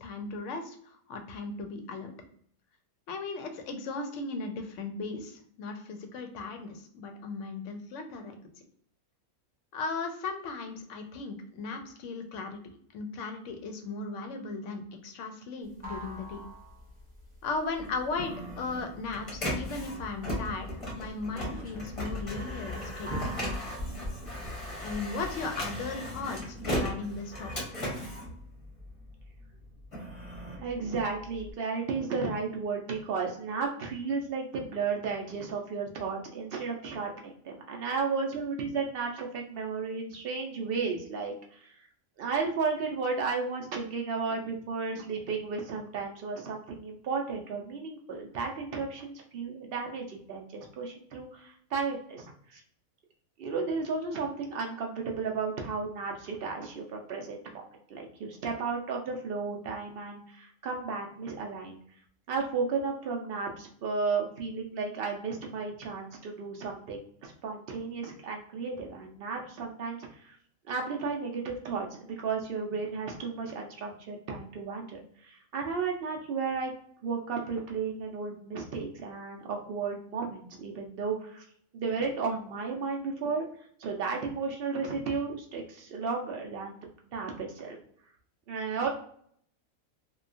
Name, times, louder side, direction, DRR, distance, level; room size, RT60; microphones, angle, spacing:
voice 1, 0.0-2.1 3.1-8.4 9.7-12.6 12.9-16.4 17.4-23.2 24.8-27.5, left 3 dB, 65° left, 6 dB, 0.8 m, -37 dB
sound 1, 15.6-25.7, equal, 10° right, 0.6 m, -42 dB
Printer, 17.8-29.2 29.6-31.5, left 1 dB, 30° left, 0.7 m, -37 dB
voice 2, 30.4-41.6 42.2-52.2 52.5-52.6 53.4-57.6 57.9-61.8 62.3-70.4 70.7-76.7 77.0-81.4 81.7-83.5 83.8-86.8 87.1-87.8 88.5-88.9, right 4 dB, 65° right, 1 dB, 0.6 m, -33 dB
2.9 x 2.3 x 2.4 m, 0.62 s
omnidirectional pair, 1.5 m